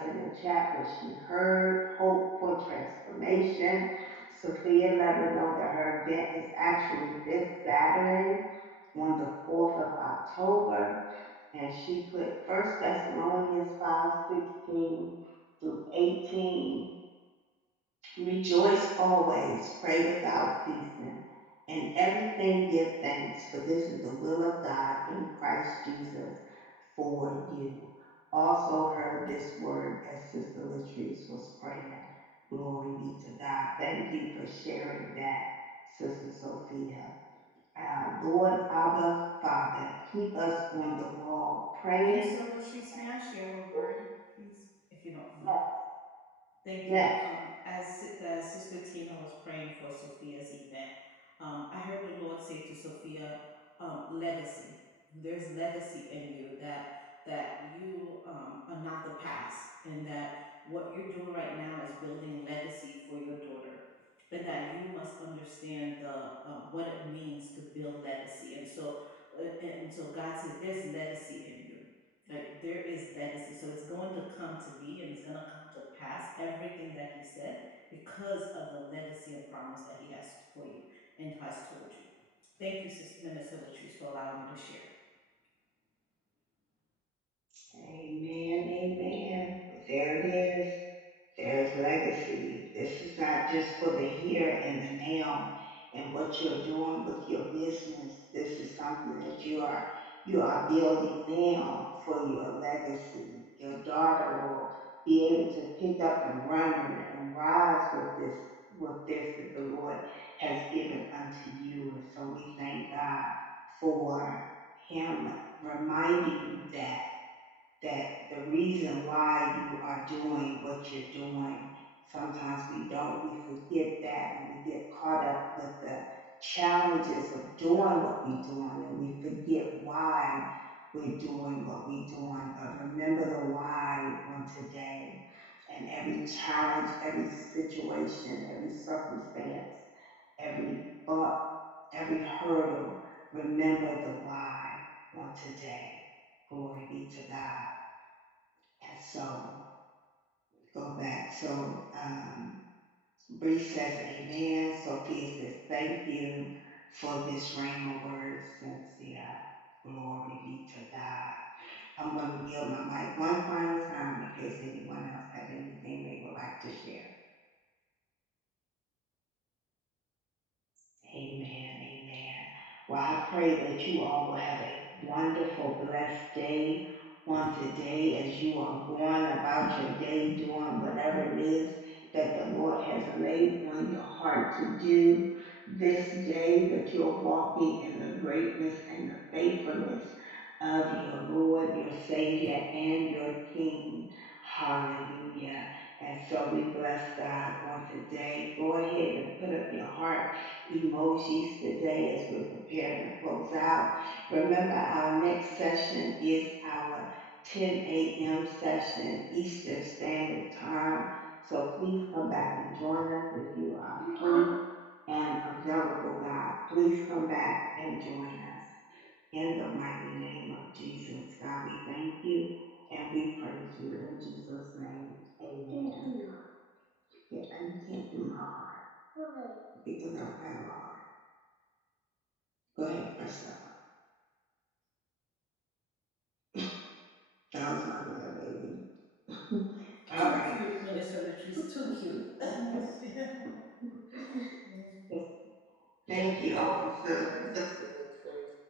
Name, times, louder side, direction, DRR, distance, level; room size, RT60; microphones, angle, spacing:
voice 1, 0.0-8.4 8.9-11.3 11.5-14.4 14.7-15.1 15.6-16.9 18.2-21.2 21.7-26.6 27.0-27.9 28.3-32.0 32.5-35.4 36.0-37.1 37.7-42.3 42.9-43.0 43.7-43.8 45.4-45.6 46.9-47.1 87.8-89.6 89.9-90.7 91.4-99.9 100.3-104.7 105.1-108.3 108.7-113.3 113.8-114.4 114.8-115.3 115.6-117.0 117.8-121.7 122.1-126.0 126.4-130.4 130.9-139.6 140.4-140.8 141.1-141.4 141.9-142.9 143.3-144.8 145.1-145.9 146.5-147.7 148.8-149.6 150.7-152.6 153.4-158.4 158.6-159.4 159.8-167.0 171.0-202.4 202.7-211.1 211.5-214.6 215.1-218.6 219.3-222.5 222.9-226.4 227.3-228.8 229.2-229.5 230.0-230.9 232.8-233.5 236.5-236.7 237.5-238.8 239.3-240.5 244.1-244.4 245.1-245.2 246.1-246.7 247.0-247.3, right 2 dB, 45° right, -8 dB, 0.8 m, -32 dB
voice 2, 42.0-44.0 44.4-44.5 45.0-45.5 46.6-53.4 53.8-54.8 55.1-63.8 64.3-71.9 72.2-77.8 78.1-82.0 82.6-84.8 240.1-243.6 244.2-244.9, left 1 dB, 60° left, -11 dB, 1.4 m, -42 dB
voice 3, 246.1-248.5, right 4 dB, 75° right, -1 dB, 0.7 m, -41 dB
3.4 x 2.3 x 3.1 m, 1.4 s
cardioid pair, 110°, 17 cm